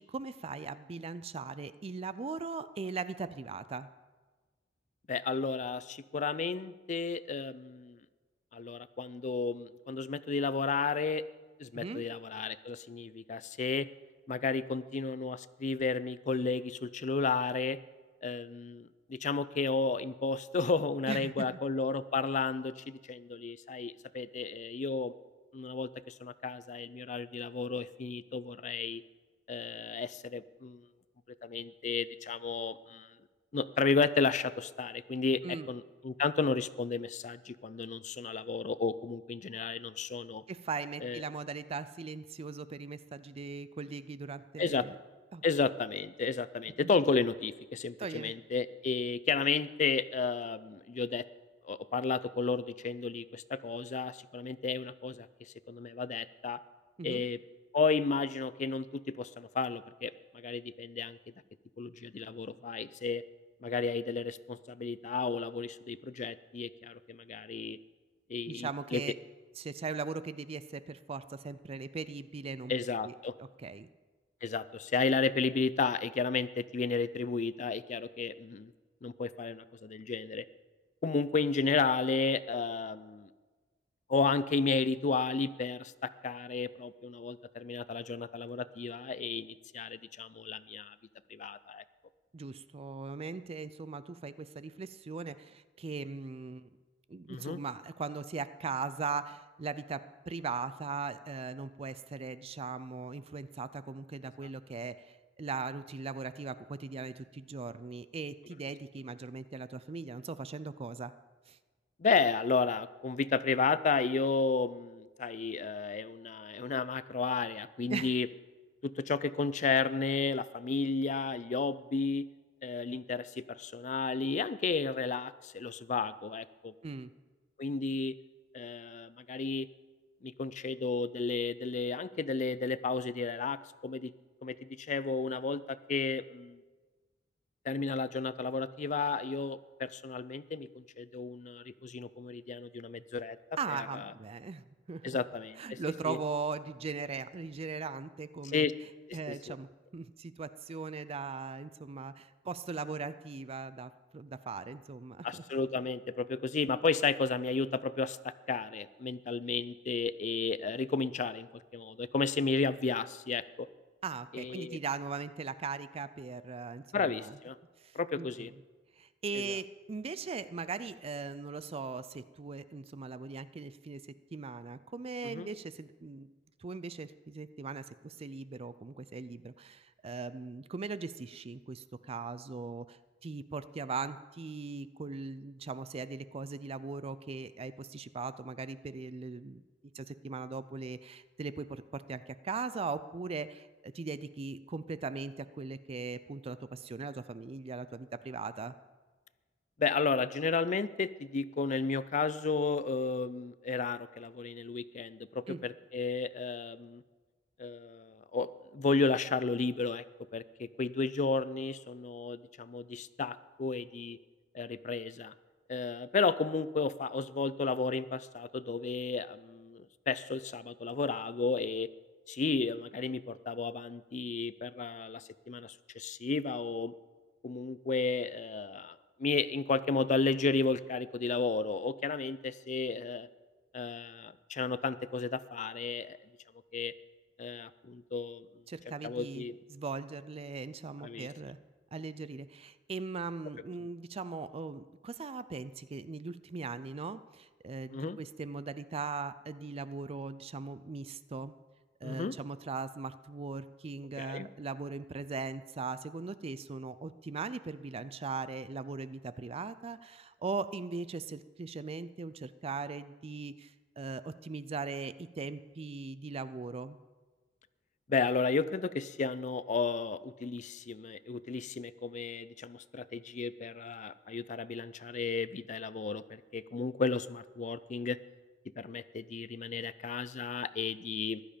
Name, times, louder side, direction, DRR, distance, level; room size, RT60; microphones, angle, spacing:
voice 1, 0.0-3.9 11.7-12.0 21.1-21.5 35.4-35.7 40.5-45.0 45.3-45.4 46.8-46.9 48.0-48.3 57.0-57.3 68.5-69.1 69.6-72.7 73.0-73.1 73.4-73.9 92.3-96.7 97.1-111.1 111.5-111.6 117.9-118.1 126.8-127.1 143.6-145.2 145.6-148.7 149.1-155.4 164.0-167.4 167.8-168.5 169.0-176.3 176.6-189.6 189.9-198.7 205.5-205.6 238.7-239.4 239.7-241.6 241.9-251.5 252.0-267.0, right 4 dB, 35° right, 15 dB, 0.4 m, -39 dB
voice 2, 5.1-8.0 8.5-11.2 11.6-13.9 14.3-17.8 18.2-25.1 25.5-29.0 29.5-30.8 31.4-33.1 33.5-40.4 41.0-41.2 44.6-44.8 45.4-51.2 51.6-55.3 55.7-56.6 57.0-57.4 57.7-61.2 61.8-63.2 63.6-67.8 68.3-69.0 72.7-73.3 74.4-78.7 79.0-80.4 81.0-83.3 84.1-91.0 91.3-91.8 97.3-97.6 112.0-118.3 118.8-122.3 122.6-126.7 127.6-128.2 128.5-129.7 130.2-134.1 134.4-136.6 137.6-143.4 143.7-144.0 145.0-145.8 146.1-146.2 148.5-148.7 149.3-149.5 155.2-163.7 164.3-164.8 166.9-167.6 167.9-168.5 169.3-169.5 175.2-175.5 199.8-207.0 207.6-210.0 210.3-214.2 214.5-215.3 215.7-221.9 222.3-226.9 227.4-233.3 233.7-236.2 236.7-236.9 237.4-238.5 239.0-239.6 241.0-241.3 247.9-248.2 252.0-252.3 254.2-254.5 268.1-278.2 278.8-281.4, left 4 dB, 45° left, 16 dB, 0.4 m, -33 dB
15.0 x 11.5 x 5.1 m, 1.3 s
head